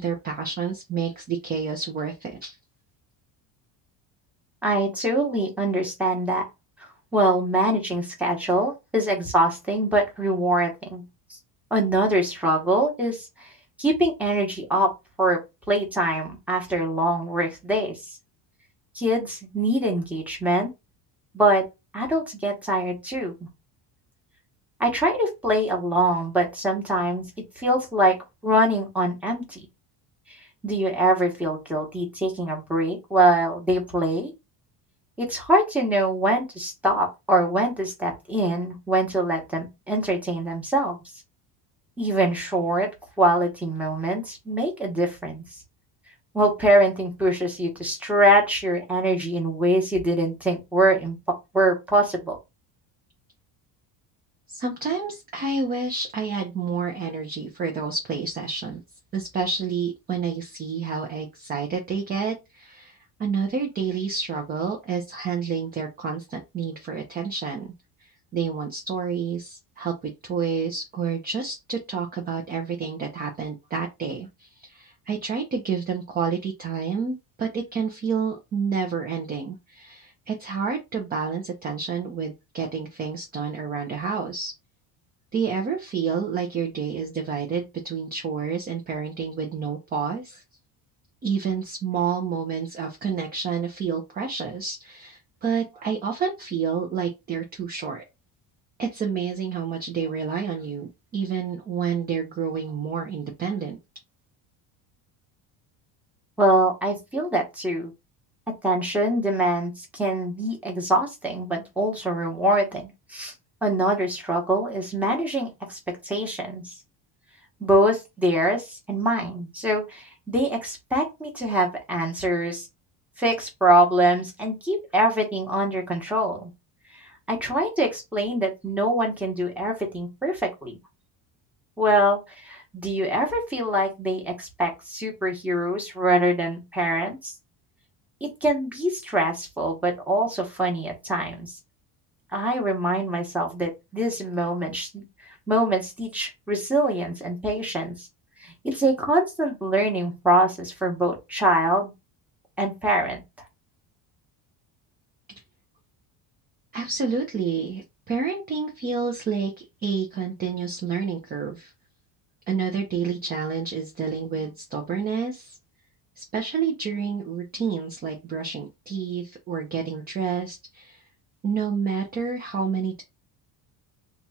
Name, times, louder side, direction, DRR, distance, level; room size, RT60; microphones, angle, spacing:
voice 1, 0.0-2.6 54.5-58.8 59.1-67.7 68.0-84.5 85.3-90.4 91.2-98.0 98.8-103.8 156.7-159.5 159.8-161.7 162.5-165.6 166.2-171.0 171.4-173.0, right 6 dB, 25° right, 3 dB, 0.4 m, -29 dB
voice 2, 4.6-6.5 7.1-11.0 11.3-11.4 11.7-13.5 13.8-14.9 15.2-15.4 15.7-18.0 18.9-20.7 21.3-21.7 21.9-23.5 24.8-27.2 27.6-28.2 28.4-29.7 30.3-30.4 30.6-34.3 35.2-41.0 42.0-42.9 43.2-45.4 46.3-51.2 51.5-52.4 106.4-107.9 108.6-113.3 113.6-115.8 116.0-116.7 117.6-122.7 123.2-126.5 126.9-130.8 131.8-137.3 138.2-141.5 142.3-148.1 148.4-151.9 152.6-153.2, right 1 dB, 5° right, 0 dB, 0.9 m, -24 dB
2.9 x 2.3 x 4.0 m, 0.23 s
cardioid pair, 165°, 41 cm